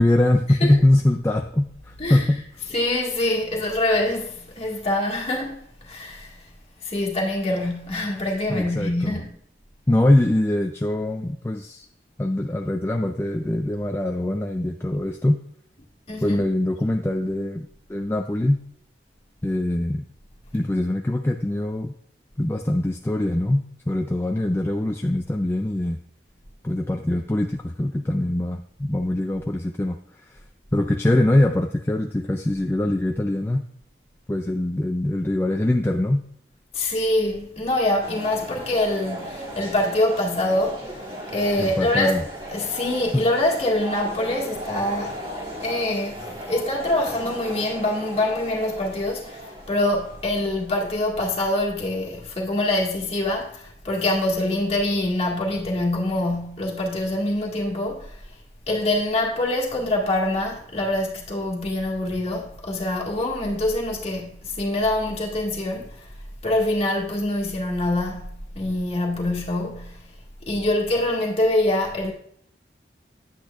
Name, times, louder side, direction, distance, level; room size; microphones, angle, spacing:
voice 1, 0.0-2.8 8.5-9.2 9.9-11.9 12.2-15.4 16.2-18.6 19.4-20.1 20.5-21.9 22.4-26.0 26.6-30.4 30.7-33.7 34.3-36.2 41.6-42.2 43.1-43.3, left 1 dB, 15° left, 0.3 m, -23 dB
voice 2, 2.7-6.4 6.8-9.3 16.1-16.4 36.7-41.0 41.3-42.2 42.5-45.2 45.6-58.2 58.7-66.1 66.4-70.1 70.4-72.1, left 1 dB, 35° left, 1.8 m, -25 dB
sound 1, 38.0-50.9, right 1 dB, 30° right, 1.5 m, -36 dB
10.0 x 8.9 x 2.4 m
head